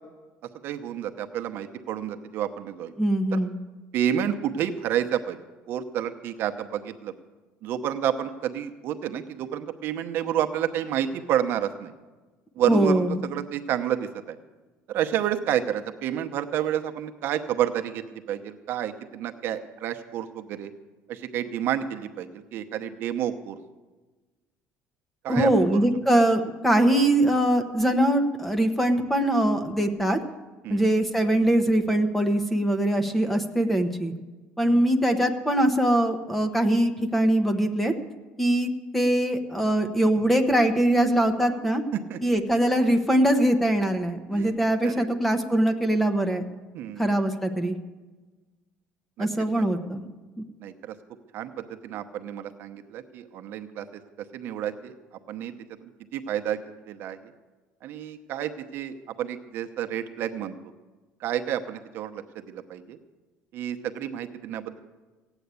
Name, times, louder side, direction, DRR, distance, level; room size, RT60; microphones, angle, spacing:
voice 1, 0.6-2.9 3.3-3.4 3.9-5.4 5.7-7.1 7.6-11.9 12.6-14.4 14.9-20.7 21.1-23.6 25.2-25.8 30.6-30.9 34.6-34.8 41.9-42.2 44.3-44.5 44.8-45.1 46.7-47.1 49.2-49.3 50.6-50.9 51.3-54.0 54.3-54.9 55.3-55.5 56.1-56.6 56.9-57.2 57.8-60.5 61.2-63.0 63.5-64.8, right 10 dB, 50° right, 8 dB, 0.9 m, -30 dB
voice 2, 3.0-3.5 12.7-13.2 25.3-30.2 30.7-34.1 34.6-37.9 38.4-41.8 42.2-46.4 47.0-47.8 49.2-50.1, right 1 dB, 5° left, 7 dB, 0.8 m, -22 dB
16.0 x 9.0 x 8.2 m, 1.3 s
cardioid pair, 180°, 5 cm